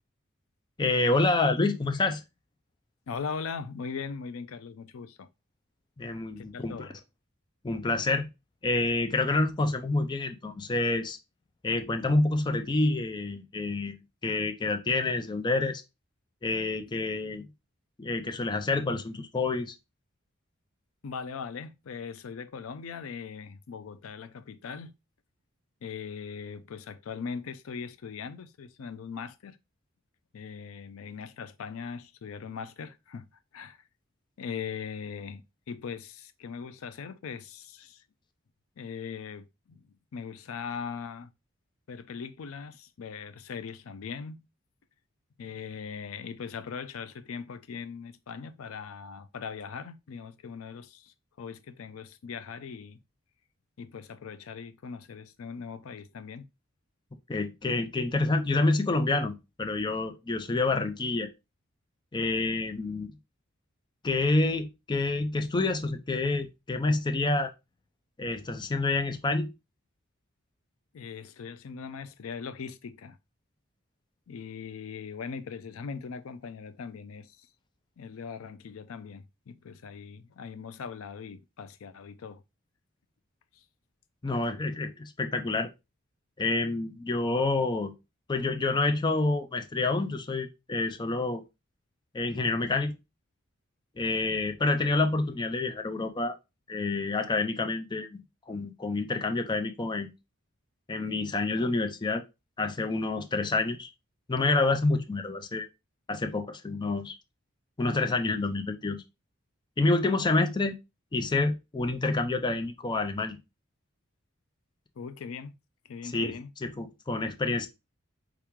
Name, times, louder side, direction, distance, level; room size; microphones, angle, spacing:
voice 1, 0.8-2.2 6.0-6.9 7.6-8.3 8.6-11.2 11.6-15.8 16.4-17.4 18.0-19.8 57.3-61.3 62.1-63.1 64.0-67.5 68.2-69.5 84.2-85.7 86.4-87.9 88.3-91.4 92.1-93.0 94.0-96.4 96.7-100.1 100.9-102.2 102.6-103.9 104.3-105.7 106.1-107.2 107.8-109.0 109.8-110.8 111.1-113.4 116.0-117.7, left 3 dB, 20° left, 0.4 m, -28 dB
voice 2, 3.1-5.3 6.4-6.9 16.9-17.0 21.0-24.9 25.8-29.6 30.3-33.3 33.5-33.8 34.4-35.4 35.7-38.0 38.8-39.9 40.1-41.3 41.9-44.4 45.4-53.0 53.8-56.5 70.9-73.2 74.3-77.5 78.0-82.4 83.5-83.6 115.0-115.5 115.9-116.5, left 6 dB, 80° left, 0.4 m, -40 dB
4.7 x 3.0 x 3.5 m
head